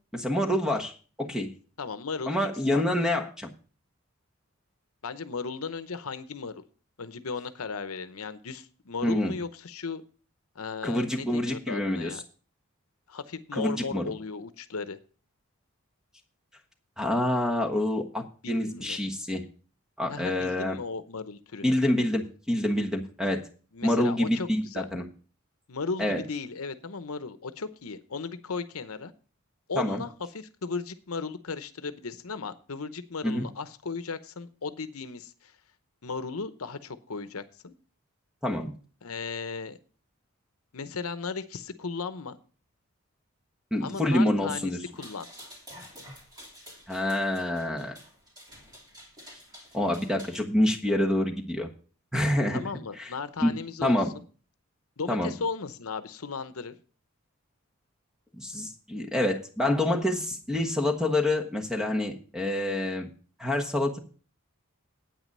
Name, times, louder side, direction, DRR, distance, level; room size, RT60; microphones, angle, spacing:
voice 1, 0.1-0.9 1.2-1.5 2.3-3.5 9.0-9.3 10.8-12.2 13.5-14.1 17.0-19.4 20.0-20.8 21.6-23.4 23.8-25.0 26.0-26.2 29.8-30.0 33.2-33.5 38.4-38.7 43.7-44.8 46.9-48.0 49.7-51.7 52.1-52.6 53.0-53.1 53.4-53.5 53.8-54.1 55.1-55.3 58.3-63.1 63.4-64.0, left 1 dB, 5° right, 4 dB, 1.2 m, -27 dB
voice 2, 1.8-2.3 2.7-2.8 5.0-6.6 7.0-10.0 10.5-12.2 13.1-15.0 18.4-19.0 20.1-21.8 23.7-24.9 25.7-29.1 29.7-35.5 36.0-37.7 39.0-39.8 40.7-42.4 43.8-45.3 52.5-54.2 55.0-56.8 60.5-60.6, left 4 dB, 85° left, 11 dB, 0.8 m, -36 dB
Dog walks, 44.8-50.4, equal, 20° right, 3.0 m, -49 dB
9.2 x 8.8 x 5.4 m, 0.39 s
head